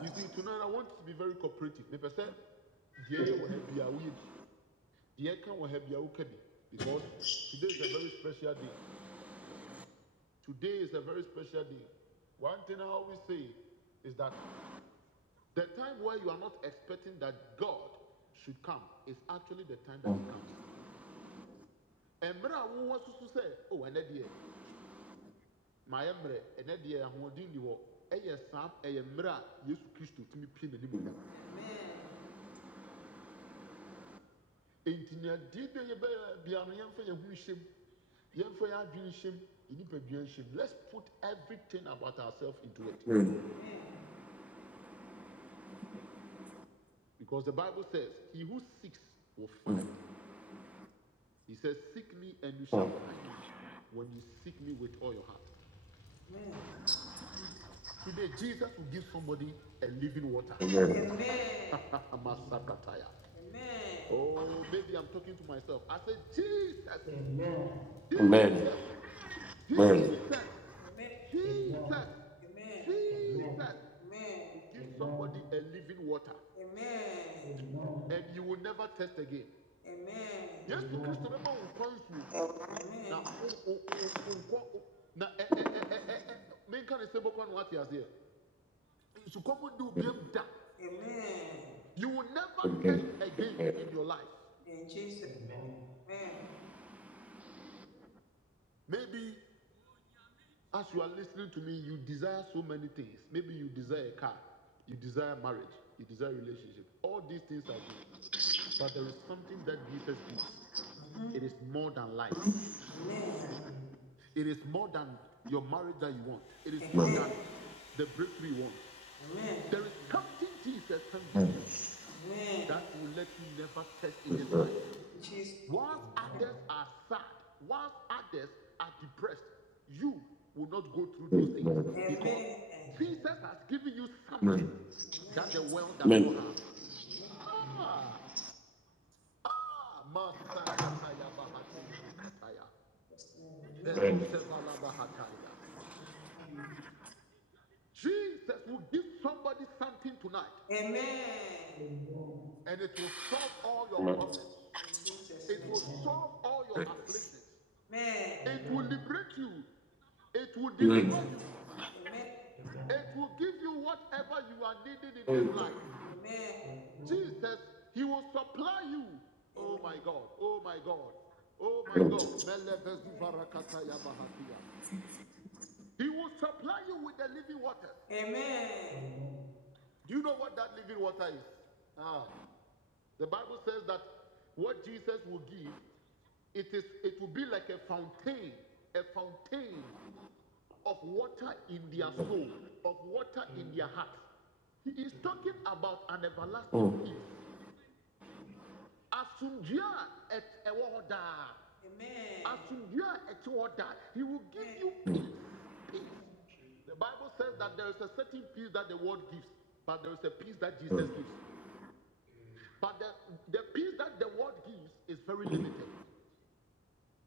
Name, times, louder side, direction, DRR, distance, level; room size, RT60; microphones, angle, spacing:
voice 1, 0.0-2.3 3.1-4.1 5.2-6.3 6.8-7.0 7.6-8.7 10.5-11.9 12.4-13.5 14.0-14.3 15.6-17.9 18.4-18.8 19.1-20.0 20.3-20.4 22.2-24.3 25.9-27.8 28.1-31.1 34.9-37.6 38.3-39.4 39.7-42.9 47.3-48.6 49.4-49.8 51.5-51.8 52.1-53.4 53.9-54.2 54.6-55.4 58.1-59.5 59.8-60.6 61.9-63.1 64.1-67.0 68.1-68.8 69.7-70.4 71.3-72.0 72.8-73.7 74.7-75.3 75.5-76.3 78.1-79.4 80.7-81.2 81.4-82.3 83.1-84.6 85.2-86.4 86.7-88.1 89.2-90.5 92.0-94.3 98.9-99.4 100.7-104.4 104.9-105.7 106.1-106.7 107.0-107.8 108.8-110.4 111.3-112.3 114.4-115.2 115.5-117.3 118.0-118.8 119.7-121.6 122.7-124.7 125.7-126.8 127.1-127.3 127.6-128.5 128.8-129.4 129.9-130.2 130.6-131.7 132.2-132.4 132.9-134.6 135.3-136.5 137.5-138.2 139.4-141.9 142.4-142.7 143.8-145.5 148.0-149.5 149.8-150.5 152.7-154.4 155.5-157.2 158.5-159.6 160.3-161.4 162.9-165.7 167.1-167.6 168.0-169.2 169.6-171.1 171.6-174.6 176.0-177.9 180.1-181.4 182.0-182.3 183.2-184.0 184.6-185.7 186.5-188.5 188.9-189.9 190.8-192.5 192.8-194.1 194.9-197.1 199.1-201.5 202.4-205.3 205.9-206.1 206.9-209.4 209.9-211.2 212.6-215.9, right 4 dB, 75° right, 12 dB, 0.7 m, -39 dB
voice 2, 2.9-3.3 6.8-6.9 7.2-7.4 7.7-8.0 9.4-9.6 20.7-21.3 31.3-32.2 39.8-40.0 43.5-44.0 56.1-56.7 60.9-61.8 63.3-64.2 70.8-71.1 72.4-72.9 74.0-74.6 76.5-77.5 79.8-80.7 82.7-83.3 90.8-91.8 94.6-95.3 96.1-96.5 103.7-104.0 110.9-111.4 112.9-113.6 116.8-117.2 119.2-119.7 122.1-122.7 125.1-125.5 126.3-126.4 131.9-132.9 135.1-135.6 137.0-137.4 143.3-144.1 146.0-146.1 146.4-146.6 150.7-151.8 154.8-155.7 157.9-158.4 161.9-162.2 166.0-166.5 169.5-169.8 173.0-173.3 178.1-179.0 194.8-195.0 201.8-202.6 204.6-204.8 205.9-206.3, left 2 dB, 70° left, 2 dB, 4.5 m, -41 dB
voice 3, 9.0-9.8 14.4-14.8 20.0-21.6 24.5-25.3 30.9-34.2 42.8-46.6 49.7-50.9 52.7-53.8 56.5-58.2 60.6-61.0 64.6-64.7 68.2-68.7 69.2-70.1 82.3-82.8 83.2-83.4 83.9-84.3 90.0-90.1 92.6-93.0 93.5-93.7 96.4-98.1 107.7-108.8 109.5-109.6 110.2-111.2 112.3-113.6 116.9-117.2 121.3-122.2 124.3-124.7 125.2-125.3 131.3-131.9 134.4-135.6 136.0-136.3 136.6-137.5 138.4-138.5 140.5-142.3 143.9-144.3 144.9-145.0 145.6-146.5 153.0-153.5 154.0-154.2 154.7-155.2 155.7-155.8 156.7-157.3 160.8-161.1 161.7-162.2 165.3-166.1 171.9-172.3 173.9-175.9 185.7-185.8 190.0-190.3 192.2-192.3 196.7-197.7 198.2-198.9 205.1-205.2 205.7-206.0 210.9-211.1 211.5-211.9 215.4-216.0, equal, 5° right, 9 dB, 1.1 m, -35 dB
Fire, 54.1-72.1, equal, 15° left, 3.7 m, -58 dB
voice 4, 62.2-62.7 67.0-68.0 71.4-72.1 73.1-73.7 74.7-75.4 77.4-78.2 80.7-81.3 84.2-84.5 95.2-95.8 113.6-113.9 120.0-120.2 125.9-126.5 132.8-133.3 137.6-137.9 146.4-146.7 151.8-152.5 155.6-156.2 158.4-159.0 160.8-161.3 162.6-163.0 166.6-167.3 178.9-179.5 190.7-190.8 191.4-191.5 191.9-192.5 193.5-193.8 195.1-195.6 198.3-198.5 206.5-206.8 207.4-207.8 210.7-210.8 212.3-212.7, equal, 50° right, 4 dB, 4.6 m, -44 dB
Domestic sounds home sounds, 116.1-125.4, left 4 dB, 30° left, 2.9 m, -54 dB
28.5 x 17.5 x 7.1 m, 1.5 s
head